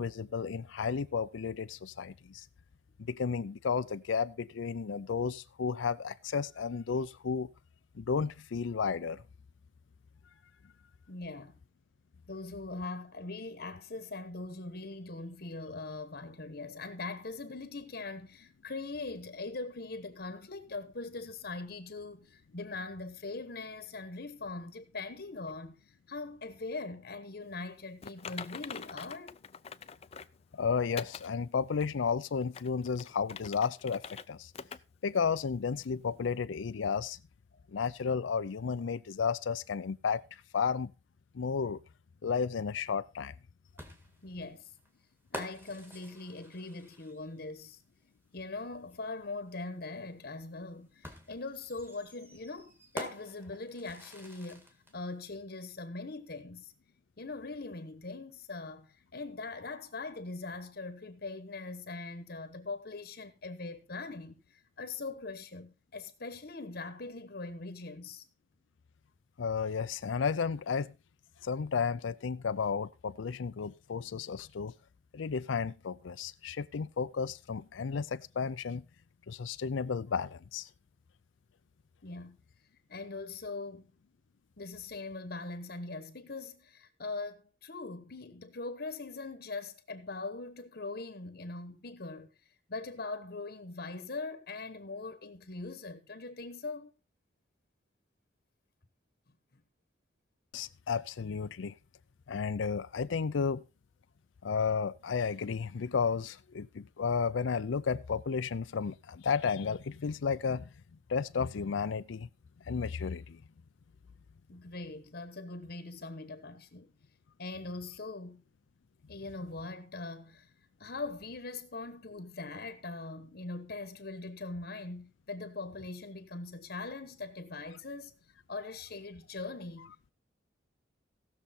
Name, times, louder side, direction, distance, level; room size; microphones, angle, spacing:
voice 1, 0.0-2.5 3.0-7.5 8.0-9.2 30.5-34.5 35.0-37.2 37.7-40.9 41.3-41.8 42.2-43.3 69.4-70.9 71.4-74.8 75.1-78.8 79.3-80.7 100.5-101.7 102.3-103.6 104.4-110.7 111.1-112.3 112.7-113.4, left 5 dB, 90° left, 0.5 m, -33 dB
voice 2, 11.1-11.5 12.3-29.3 37.5-37.6 44.2-44.7 45.3-47.8 48.3-56.7 57.2-68.2 82.0-82.4 82.9-83.9 84.6-92.3 92.7-96.9 114.5-116.9 117.4-118.4 119.1-120.5 120.8-128.1 128.5-130.1, left 3 dB, 55° left, 1.1 m, -41 dB
Typing, 28.0-30.4 31.0-31.3 31.8-31.9 32.4-34.3 34.5-34.8 35.2-35.3 35.8-35.9, left 6 dB, 35° left, 0.5 m, -44 dB
sound 1, 43.8-47.4 48.9-49.0 51.0-54.9, equal, 10° right, 1.8 m, -47 dB
17.0 x 6.7 x 4.2 m
head